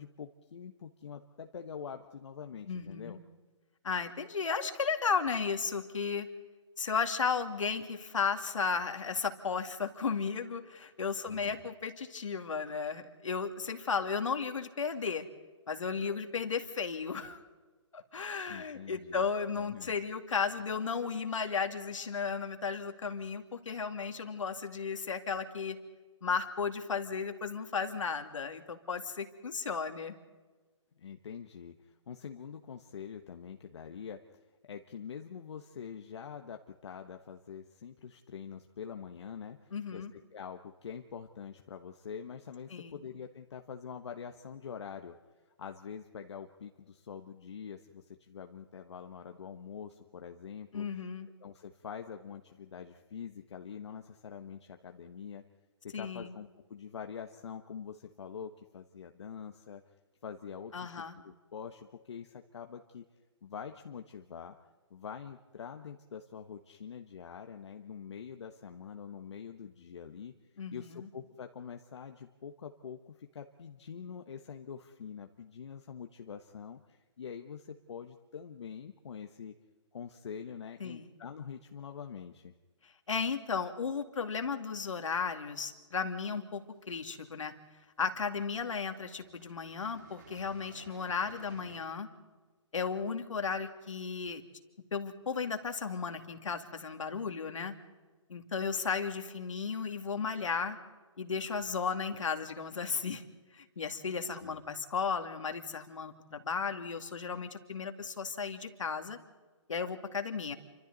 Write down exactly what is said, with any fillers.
de pouquinho em pouquinho até pegar o hábito novamente, Uhum. entendeu? Ah, entendi. Acho que é legal, né, isso, que se eu achar alguém que faça essa aposta comigo, eu sou meia Uhum. competitiva, né. Eu sempre falo: "Eu não ligo de perder, mas eu ligo de perder feio". Entendi, Então, não entendi. seria o caso de eu não ir malhar, desistir na na metade do caminho, porque realmente eu não gosto de ser aquela que marcou de fazer e depois não faz nada. Então pode ser que funcione. Entendi. Um segundo conselho também que eu daria é que mesmo você já adaptada a fazer sempre os treinos pela manhã, né, eu sei Uhum. que é algo que é importante para você, mas também você Sim. poderia tentar fazer uma variação de horário. Às vezes pegar o pico do sol do dia, se você tiver algum intervalo na hora do almoço, por exemplo, Uhum. então você faz alguma atividade física ali, não necessariamente academia, tentar fazer um Sim. pouco de variação, como você falou, que fazia dança, que fazia outros tipos de Aham. esporte, porque isso acaba que vai te motivar, vai entrar dentro da sua rotina diária, né, no meio da semana ou no meio do dia ali, e o seu Uhum. corpo vai começar de pouco a pouco ficar pedindo essa endorfina, pedindo essa motivação, e aí você pode também, com esse conselho, né, Sim. entrar no ritmo novamente. É, então, o problema dos horários, para mim é um pouco crítico, né. A academia ela entra, tipo, de manhã, porque realmente no horário da manhã é o único horário que t o povo ainda tá se arrumando aqui em casa, fazendo barulho, né, então eu saio de fininho e vou malhar e deixo a zona em casa, digamos assim. Minhas filhas se arrumando pra escola, meu marido se arrumando para o trabalho e eu sou geralmente a primeira pessoa a sair de casa, e aí eu vou pra academia.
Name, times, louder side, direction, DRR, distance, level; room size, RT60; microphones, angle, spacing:
voice 1, 0.0-3.2 11.3-11.6 18.5-19.3 19.6-19.9 30.9-34.2 34.6-45.1 45.6-51.0 51.4-55.4 55.8-59.8 60.2-63.0 63.4-64.5 64.9-70.3 70.7-79.5 79.9-82.5 104.4-104.6, left 7 dB, 60° left, 5 dB, 1.3 m, -45 dB
voice 2, 2.7-3.2 3.8-6.3 6.8-15.2 15.7-17.4 17.9-25.8 26.2-30.1 39.7-40.1 42.7-43.0 50.7-51.3 55.9-56.3 60.7-61.1 70.6-71.1 80.8-81.1 82.8-87.5 88.0-92.1 92.7-94.4 94.9-97.7 98.3-100.8 101.2-103.2 103.5-109.2 109.7-110.5, left 5 dB, 75° left, 6 dB, 2.5 m, -34 dB
sound 1, 86.4-87.3 88.1-88.3 88.6-91.8, right 5 dB, 35° right, 4.1 m, -58 dB
29.5 x 25.5 x 4.1 m, 1.3 s
hypercardioid pair, 160°, 16 cm